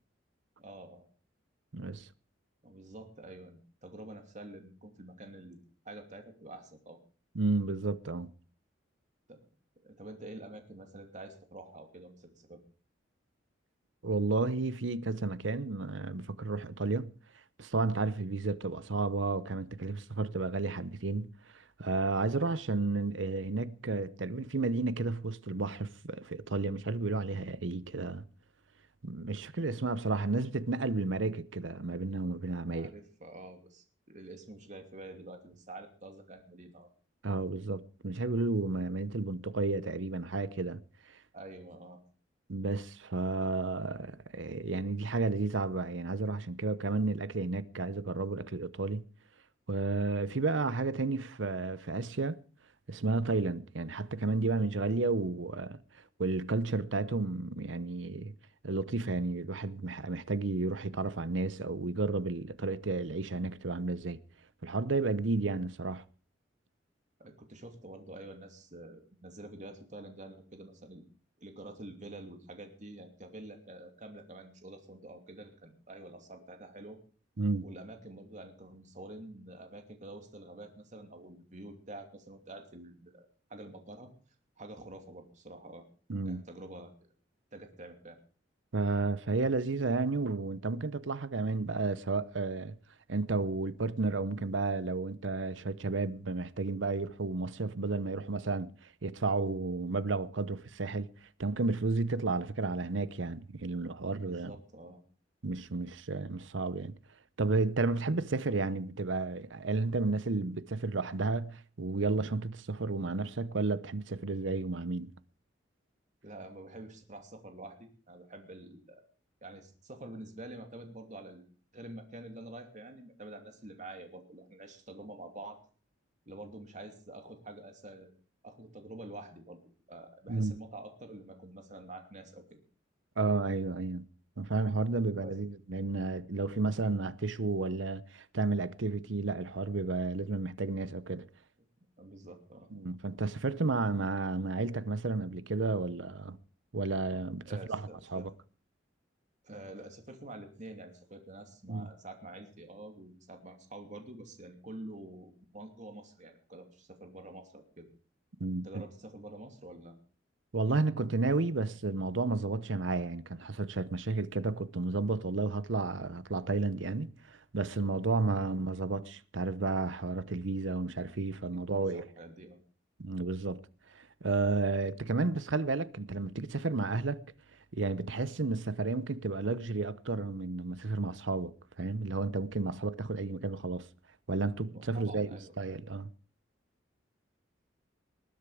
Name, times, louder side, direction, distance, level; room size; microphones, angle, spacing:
voice 1, 0.6-1.1 2.6-5.6 5.8-7.0 9.3-9.5 9.8-12.6 22.3-22.6 32.7-36.9 41.3-42.0 67.2-71.0 71.4-77.0 77.6-84.1 84.6-85.8 86.2-86.9 87.5-88.2 104.2-105.0 116.2-119.0 119.4-121.4 121.7-125.6 126.3-128.1 128.4-129.6 129.9-132.6 135.2-135.3 142.0-142.7 147.5-148.2 149.4-157.9 158.6-160.0 168.4-168.6 171.5-172.6 184.7-185.5, right 2 dB, 40° right, 2.8 m, -48 dB
voice 2, 1.7-2.1 7.3-8.3 14.0-17.1 17.6-21.3 21.8-28.2 29.0-32.9 37.2-40.8 42.5-49.0 49.7-52.4 52.9-55.8 56.2-58.3 58.6-64.2 64.6-66.0 77.4-77.7 86.1-86.4 88.7-92.7 93.1-98.7 99.0-101.1 101.4-104.5 105.4-106.9 107.4-115.1 130.3-130.5 133.2-134.0 134.4-141.2 142.7-146.4 146.7-148.3 151.7-151.9 158.4-158.8 160.5-172.0 173.0-173.6 173.9-177.2 177.7-183.9 184.3-185.3 185.6-186.1, right 3 dB, 75° right, 0.8 m, -32 dB
20.0 x 10.5 x 5.0 m
head